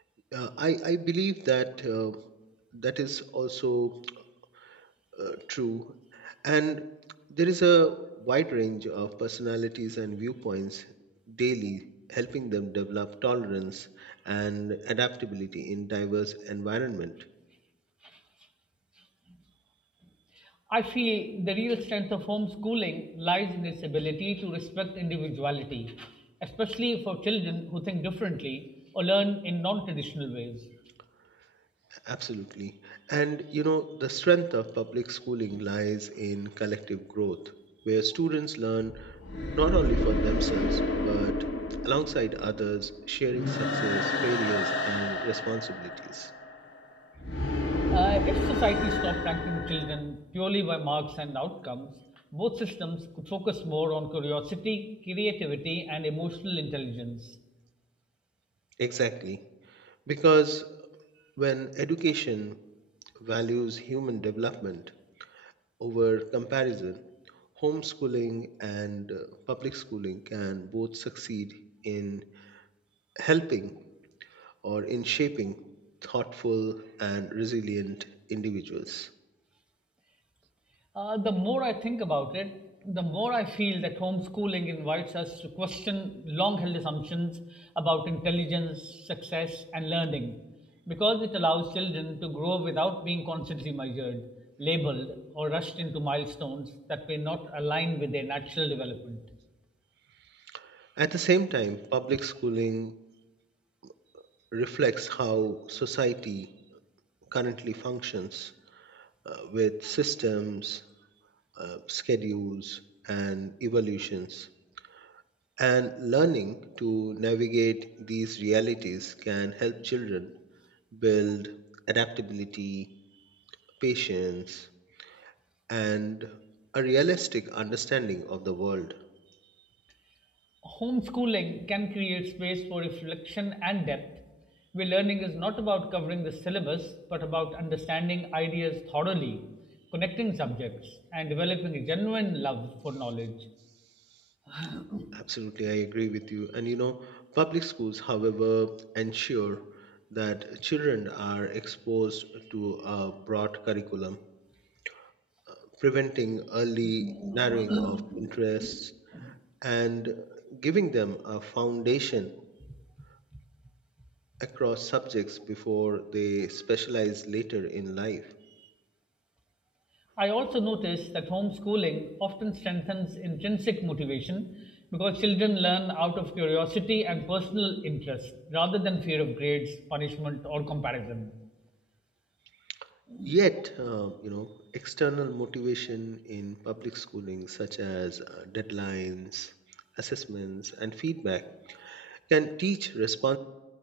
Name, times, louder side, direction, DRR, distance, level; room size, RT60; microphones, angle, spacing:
voice 1, 0.3-2.2 2.7-3.9 4.6-4.8 5.1-6.8 7.3-10.9 11.3-11.8 12.1-17.1 31.9-37.5 37.8-39.2 39.6-41.5 41.8-46.3 58.8-59.4 59.7-60.7 61.4-62.5 63.2-64.8 65.3-65.5 65.8-67.0 67.6-71.6 71.8-72.6 73.2-73.7 74.3-75.5 76.0-79.1 100.5-102.9 104.5-106.8 107.3-110.8 111.6-114.5 114.9-115.1 115.6-120.3 120.9-121.5 121.9-122.9 123.8-124.7 125.0-125.3 125.7-126.4 126.7-128.9 145.1-154.2 154.9-155.1 155.5-159.3 159.6-162.3 164.4-168.2 168.6-168.7 183.3-184.5 184.7-189.5 190.0-191.4 191.7-193.4, right 5 dB, 60° right, 14 dB, 0.4 m, -30 dB
voice 2, 20.4-26.1 26.4-28.6 28.9-30.6 47.9-51.9 52.3-57.3 80.9-82.5 82.8-90.3 90.9-94.2 94.6-99.2 130.6-134.0 134.7-139.4 139.9-143.3 144.5-145.1 157.0-158.3 158.7-158.8 159.1-159.3 170.2-174.4 174.9-181.3 183.1-183.4, equal, 5° right, 9 dB, 0.7 m, -31 dB
sound 1, 38.8-50.0, left 2 dB, 65° left, 1.0 m, -30 dB
15.5 x 10.0 x 6.2 m, 1.2 s
head